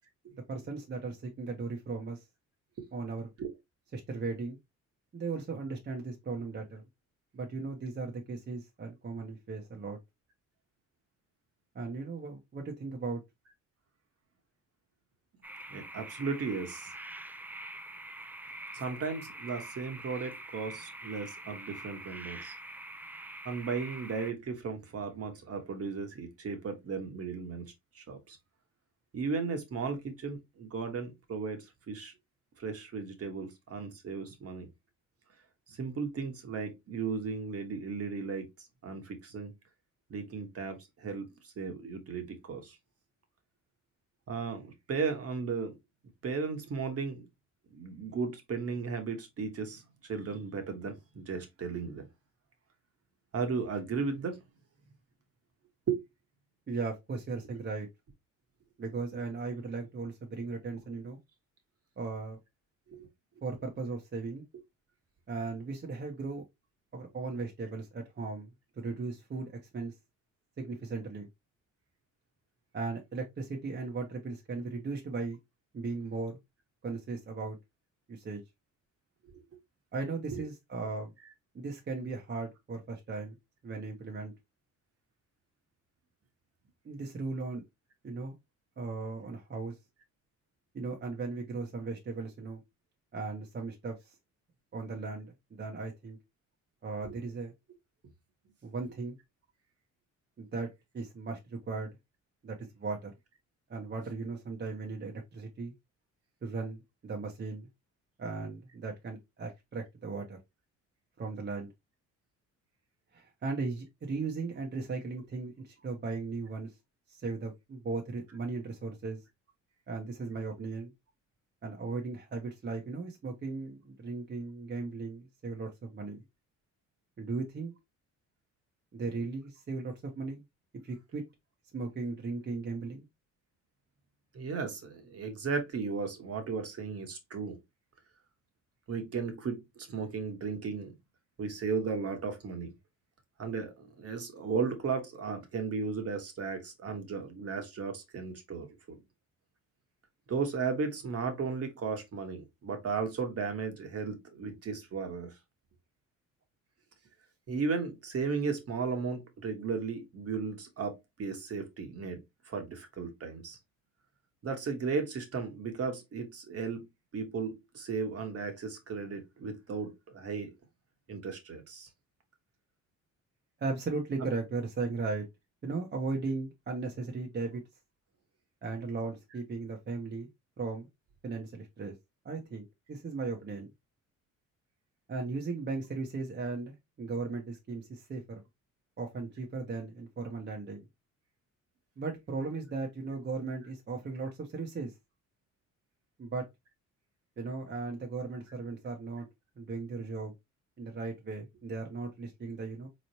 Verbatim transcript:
The persons that are seeking the dowry from us on our sister wedding, they also understand this problem better. But you know, these are the cases and common we face a lot. And you know, what, what do you think about? Yeah, absolutely yes. Sometimes the same product costs less on different vendors. And buying directly from farmers or producers is cheaper than middlemen shops. Even a small kitchen garden provides fish, fresh vegetables, and saves money. Simple things like using L E D lights and fixing leaking taps help save utility costs. Uh, pair and uh, Parents modeling good spending habits teaches children better than just telling them. Are you agree with that? Yeah, of course you are saying right. Because and I would like to also bring your attention, you know, uh, for purpose of saving, and we should have grow our own vegetables at home to reduce food expense significantly. And electricity and water bills can be reduced by being more conscious about usage. I know this is uh, this can be hard for first time when you implement this rule on, you know, uh, on house, you know, and when we grow some vegetables, you know, and some stuffs on the land, then I think uh, there is a one thing that is must required, that is water. And water, you know, sometimes we need electricity to run the machine, and that can extract the water from the land. And re- reusing and recycling things instead of buying new ones save the both re- money and resources. And this is my opinion. And avoiding habits like, you know, smoking, drinking, gambling save lots of money. Do you think they really save lots of money if you quit smoking, drinking, gambling? Yes, exactly. Was what you are saying is true. We can quit smoking, drinking. We save a lot of money. And uh, yes, old clocks are, can be used as stacks, and jar, glass jars can store food. Those habits not only cost money but also damage health, which is worse. Even saving a small amount regularly builds up a safety net for difficult times. That's a great system because it's help people save and access credit without high interest rates. Absolutely correct. You're saying right. You know, avoiding unnecessary debits and loans, keeping the family from financial stress. I think this is my opinion. And using bank services and government schemes is safer, often cheaper than informal lending. But problem is that, you know, government is offering lots of services, but you know, and the government servants are not doing their job in the right way. They are not listening the, you know,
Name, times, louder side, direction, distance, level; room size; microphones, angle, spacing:
voice 1, 0.5-2.2 2.9-3.3 3.9-4.6 5.1-6.8 7.3-10.0 11.7-13.2 56.7-57.9 58.8-61.2 62.0-62.4 63.4-64.4 65.3-66.4 66.9-68.5 68.8-69.9 70.6-71.3 72.7-75.4 75.7-76.4 76.8-77.6 78.1-78.4 79.9-81.1 81.5-83.4 83.6-84.3 86.8-87.6 88.0-88.4 88.8-89.7 90.7-92.6 93.1-94.1 94.7-96.2 96.8-97.5 98.6-99.2 100.4-101.9 102.4-103.1 103.7-105.7 106.4-107.7 108.2-110.4 111.2-111.7 113.1-116.7 117.1-119.2 119.9-120.9 121.6-126.2 127.2-127.7 128.9-130.4 130.7-131.2 131.7-133.1 173.6-175.2 175.6-177.6 178.6-180.3 180.6-180.9 181.2-181.9 182.2-183.7 185.1-188.4 189.0-190.8 192.0-194.9 196.2-196.5 197.4-199.3 199.6-200.3 200.8-202.9, right 4 dB, 35° right, 1.0 m, -37 dB
sound 1, 15.4-24.3, right 1 dB, 5° right, 0.4 m, -45 dB
voice 2, 15.7-16.9 18.7-22.5 23.4-28.4 29.1-32.1 32.6-34.7 35.7-39.5 40.1-42.8 44.3-45.8 46.2-47.3 47.7-52.1 53.3-54.4 55.9-56.0 59.1-59.2 62.9-63.1 79.3-79.4 80.3-80.4 97.0-97.1 134.3-137.6 138.9-140.9 141.4-142.7 143.4-149.0 150.3-155.4 157.5-163.6 164.4-166.9 167.1-170.5 171.1-171.9, right 5 dB, 50° right, 1.3 m, -35 dB
4.0 x 3.2 x 2.8 m
cardioid pair, 90°, 30 cm